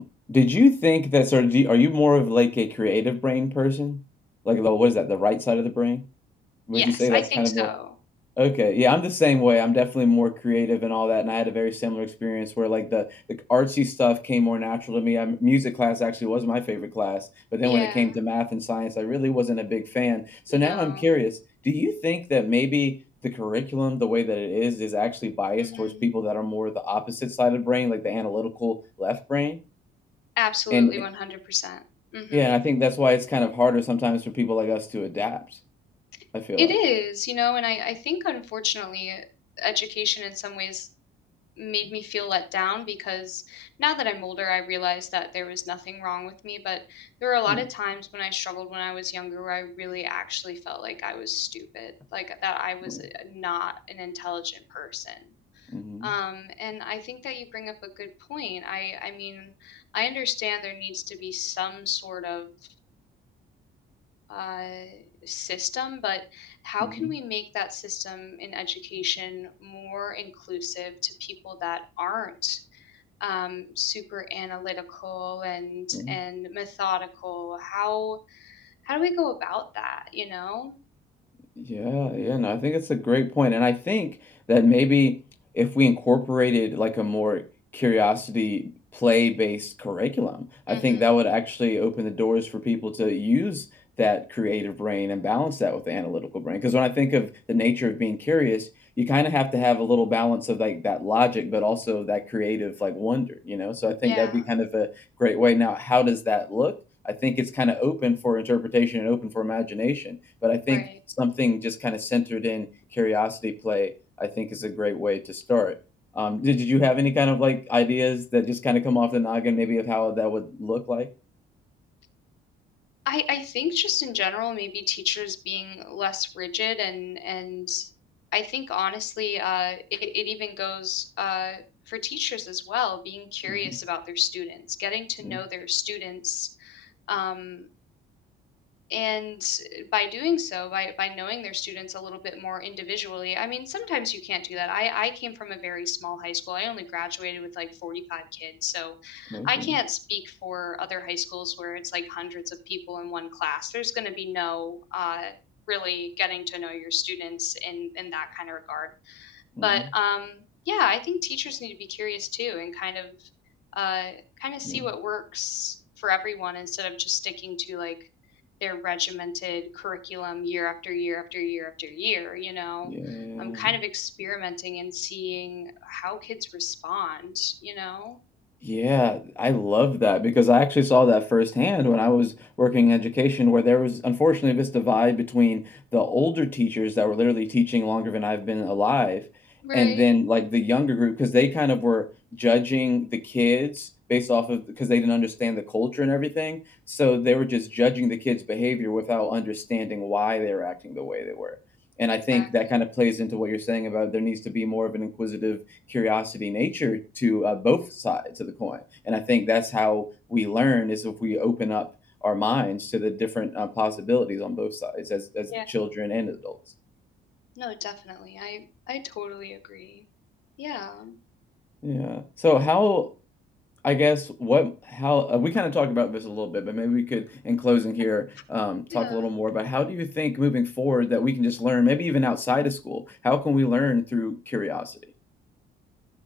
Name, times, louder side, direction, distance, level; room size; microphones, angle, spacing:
voice 1, 0.0-4.0 4.5-6.0 6.7-7.7 8.4-13.2 13.5-21.4 21.6-23.0 23.2-29.6 30.7-30.9 32.3-35.6 36.3-36.7 47.5-47.6 55.7-56.1 67.0-67.1 75.9-76.1 81.6-84.2 84.5-85.2 85.5-87.4 87.7-93.7 94.0-98.7 99.0-106.7 107.0-110.2 110.4-110.8 111.2-112.7 112.9-113.9 114.2-115.7 116.1-121.1 133.5-133.6 135.2-135.4 149.3-149.5 159.6-159.7 164.7-164.9 172.9-173.7 178.6-189.2 189.7-192.1 192.4-196.6 196.9-201.6 202.0-205.6 205.9-210.0 210.3-211.9 212.2-216.6 221.8-223.1 223.8-235.0, left 4 dB, 10° left, 0.6 m, -23 dB
voice 2, 6.7-7.9 17.6-18.2 20.5-21.1 25.5-26.0 30.4-31.8 32.1-32.5 36.6-39.2 39.6-40.9 41.6-55.2 56.0-62.5 64.3-72.9 73.2-80.8 90.7-91.0 104.0-104.4 110.7-111.0 123.0-127.9 128.3-137.7 138.9-155.3 155.7-163.3 163.8-168.0 168.6-178.2 189.6-190.0 202.3-202.5 215.5-215.6 217.6-220.0 220.6-221.1 228.9-229.3, left 10 dB, 65° left, 1.0 m, -30 dB
15.0 x 6.4 x 2.4 m
cardioid pair, 180°, 19 cm